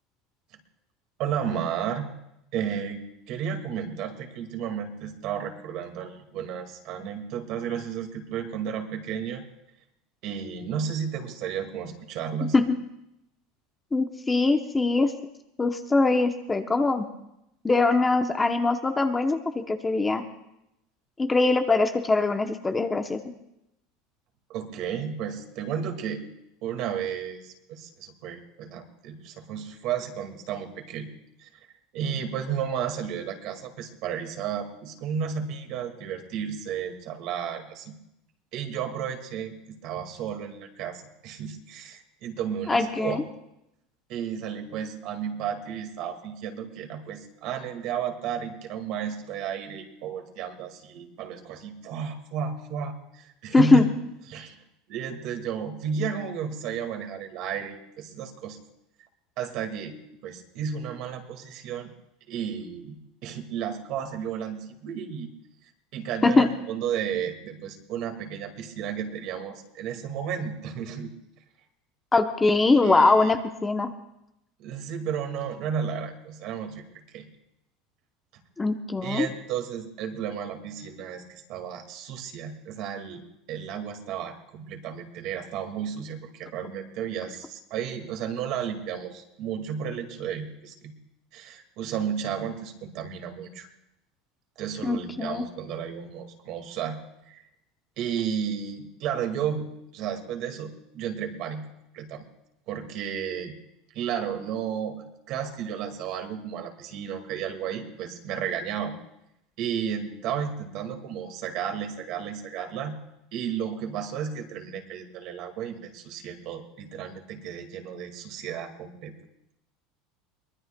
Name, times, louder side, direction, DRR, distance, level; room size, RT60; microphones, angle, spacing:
voice 1, 1.2-2.1 2.5-9.4 10.2-12.5 24.5-26.2 26.6-31.1 31.4-31.5 31.9-37.9 38.5-43.2 44.1-53.8 54.3-54.6 54.9-58.6 59.4-59.9 60.2-61.9 62.3-65.3 65.9-71.1 72.8-73.3 74.6-76.8 77.1-77.3 79.0-83.2 83.5-90.9 91.3-93.7 94.6-97.0 97.3-97.4 98.0-101.6 101.9-102.2 102.7-103.6 103.9-108.9 109.6-113.0 113.3-119.1, right 8 dB, 50° right, 4 dB, 1.9 m, -33 dB
voice 2, 13.9-15.1 15.6-17.1 17.6-20.2 21.2-23.2 42.7-43.2 53.5-53.9 66.2-66.5 72.1-73.9 78.6-79.3 94.8-95.5, left 3 dB, 15° left, 7 dB, 0.7 m, -22 dB
23.0 x 20.0 x 2.2 m, 0.83 s
supercardioid pair, 150°, 0 cm